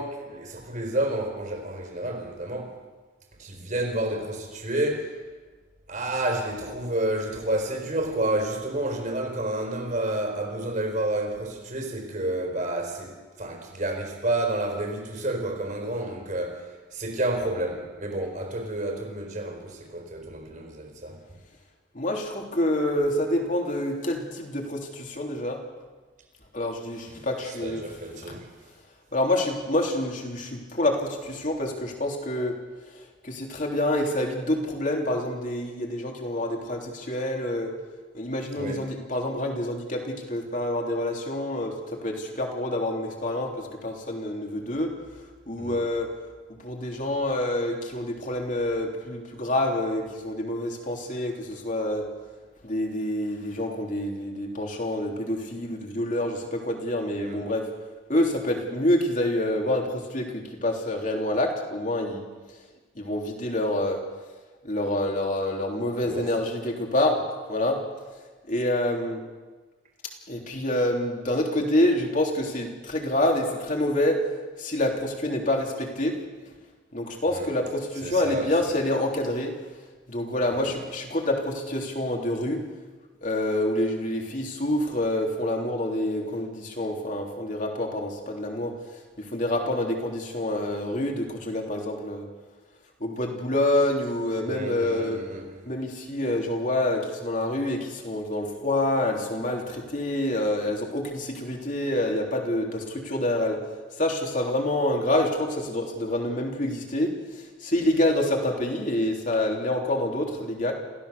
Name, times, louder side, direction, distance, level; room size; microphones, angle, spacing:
voice 1, 0.0-2.7 3.4-5.2 5.9-21.2 27.1-27.2 27.6-28.5 38.6-38.8 45.6-45.8 57.2-57.4 66.0-66.3 77.3-77.5 78.0-78.8 80.5-80.7 94.4-95.5, right 1 dB, 40° right, 4.4 m, -30 dB
voice 2, 21.9-25.6 26.5-27.8 29.1-32.6 33.2-37.7 38.1-44.9 45.5-46.1 46.6-52.1 52.6-57.6 58.1-62.2 62.9-64.0 64.6-67.2 67.5-67.8 68.5-69.2 70.3-74.2 74.6-76.2 76.9-79.5 80.1-82.6 83.2-92.3 93.0-95.2 95.6-103.6 104.0-107.1 107.6-110.7, left 1 dB, 40° left, 3.4 m, -27 dB
27.5 x 15.5 x 6.9 m
head